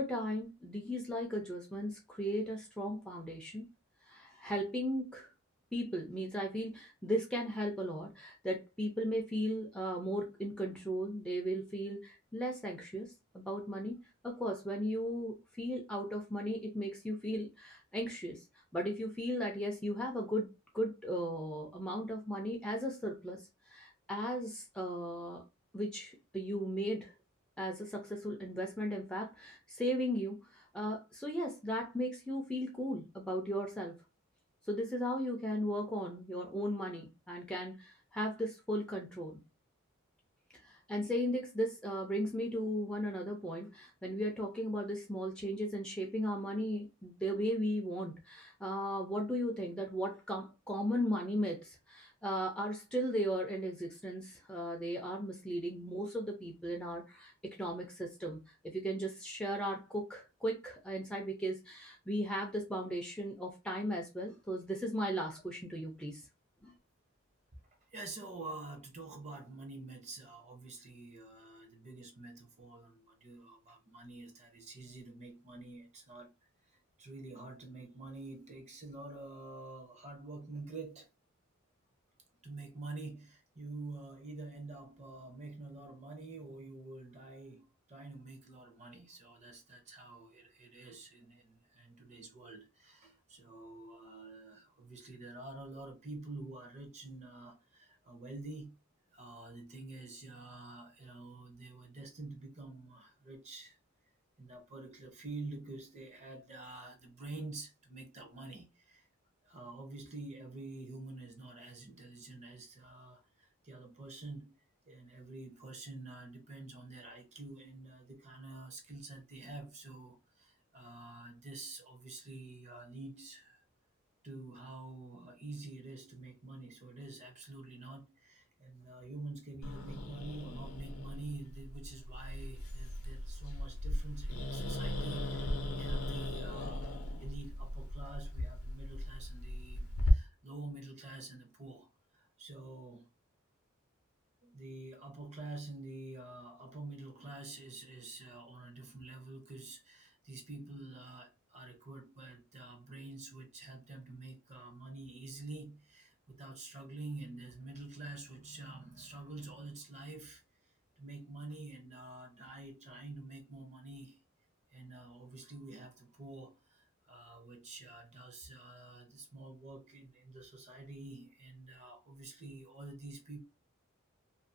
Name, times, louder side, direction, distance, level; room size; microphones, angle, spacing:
voice 1, 0.0-3.7 4.1-5.3 5.7-14.0 14.2-18.4 18.7-20.5 20.7-25.4 25.7-27.1 27.6-34.0 34.7-39.4 40.6-66.3 66.6-66.7, equal, 5° left, 0.4 m, -36 dB
voice 2, 67.9-76.3 76.6-81.1 82.4-98.8 99.1-103.8 104.4-109.1 109.4-114.6 114.9-123.6 124.2-136.9 137.2-143.1 144.4-160.4 161.0-164.2 164.7-173.4, right 2 dB, 35° right, 0.7 m, -48 dB
Growling, 129.6-140.1, left 1 dB, 85° left, 0.6 m, -37 dB
2.5 x 2.3 x 2.5 m
head